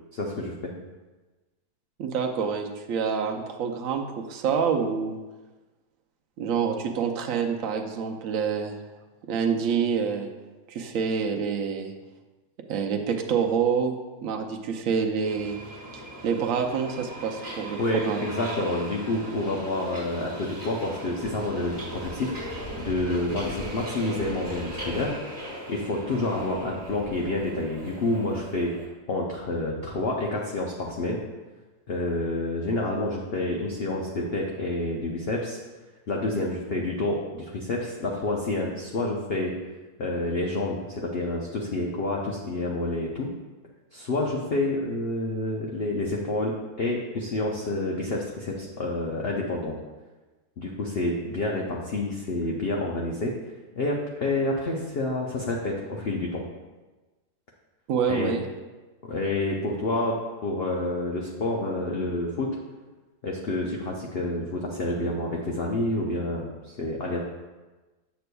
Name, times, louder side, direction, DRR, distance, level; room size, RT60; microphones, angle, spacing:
voice 1, 0.1-0.7 17.8-25.1 25.7-28.7 29.1-31.2 31.9-35.6 36.1-39.5 40.0-43.3 43.9-49.7 50.6-53.3 53.8-56.4 58.1-58.4 59.1-62.6 63.2-67.2, left 2 dB, 55° left, -2 dB, 0.7 m, -28 dB
voice 2, 2.0-5.1 6.4-8.8 9.3-10.3 10.7-11.9 12.7-15.6 15.9-18.2 57.9-58.4, right 6 dB, 65° right, 3 dB, 0.9 m, -27 dB
Subway metro underground, 15.2-28.9, equal, 15° right, 1.3 m, -38 dB
8.0 x 6.8 x 2.3 m, 1.2 s
omnidirectional pair, 1.7 m